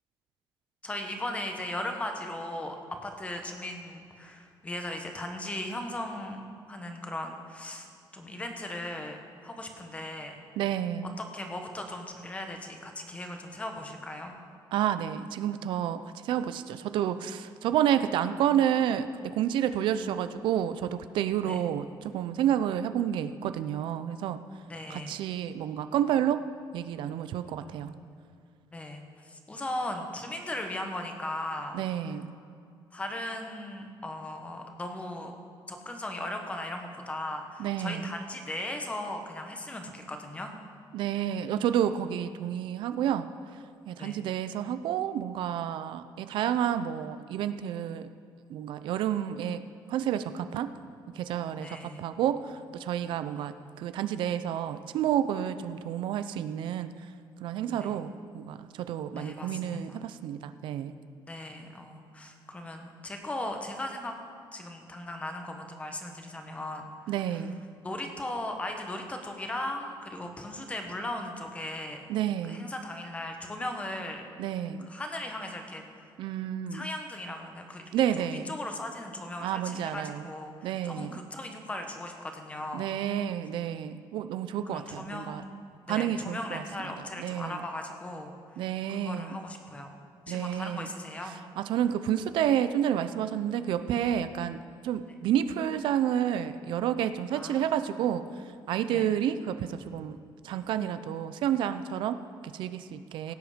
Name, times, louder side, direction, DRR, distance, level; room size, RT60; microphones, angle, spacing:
voice 1, 0.8-10.4 11.2-14.4 21.5-21.6 24.7-25.2 27.6-27.9 28.7-31.8 32.9-35.3 35.7-40.5 44.0-44.2 51.6-52.0 53.3-53.5 57.7-57.9 59.1-60.0 61.2-64.1 64.5-67.5 67.8-72.1 72.5-74.2 74.9-76.1 76.7-82.9 84.6-88.6 88.9-90.0 90.3-91.4 97.3-98.0 98.9-99.1 103.3-103.4, left 1 dB, 15° left, 4 dB, 1.2 m, -38 dB
voice 2, 10.6-11.2 14.7-19.1 19.4-24.4 24.9-26.4 26.7-27.9 31.7-32.3 37.6-38.1 40.9-43.3 43.9-48.1 48.5-50.7 51.2-56.9 57.4-60.9 67.1-67.6 72.1-72.7 74.4-74.9 76.2-76.9 77.9-78.5 79.4-80.2 80.6-81.2 82.7-85.4 85.9-86.6 87.2-87.6 88.6-89.4 90.3-90.9 91.6-100.2 100.4-103.3, right 10 dB, 75° right, 11 dB, 0.5 m, -30 dB
17.5 x 7.9 x 5.0 m, 2.4 s
cardioid pair, 155°, 8 cm